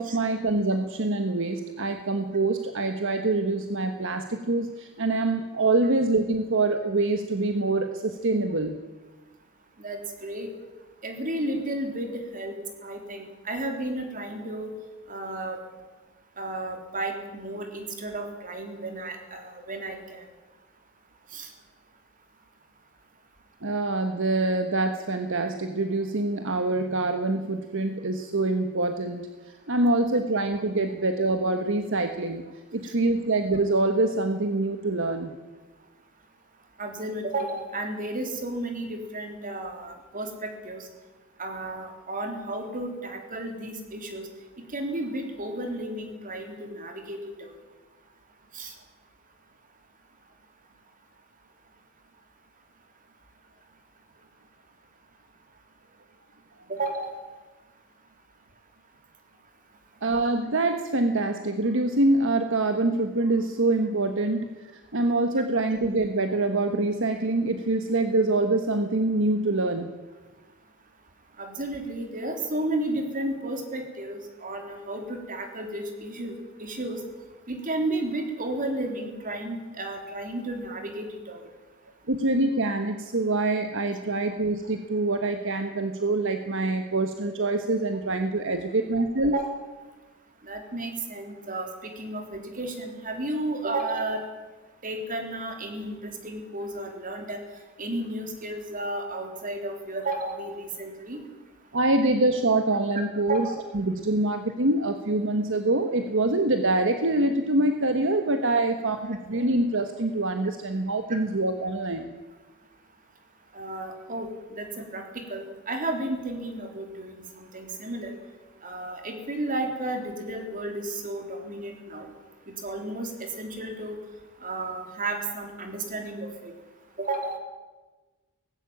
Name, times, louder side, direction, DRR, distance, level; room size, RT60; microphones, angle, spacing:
voice 1, 0.0-8.8 23.6-32.4 32.7-35.3 60.0-69.9 82.1-89.4 101.7-103.5 103.7-112.1, right 2 dB, 65° right, 7 dB, 1.4 m, -25 dB
voice 2, 9.8-10.5 11.0-12.5 12.8-14.7 15.1-15.6 16.4-20.2 21.3-21.5 36.8-40.8 41.4-44.3 44.7-47.5 48.5-48.7 56.7-57.1 71.4-77.0 77.5-81.4 89.3-89.5 90.4-94.2 94.8-97.4 97.8-101.2 103.3-103.5 113.5-118.1 118.6-122.1 122.5-124.0 124.4-126.5 127.0-127.4, right 2 dB, 40° right, 4 dB, 3.8 m, -33 dB
18.5 x 16.0 x 8.9 m, 1.2 s
head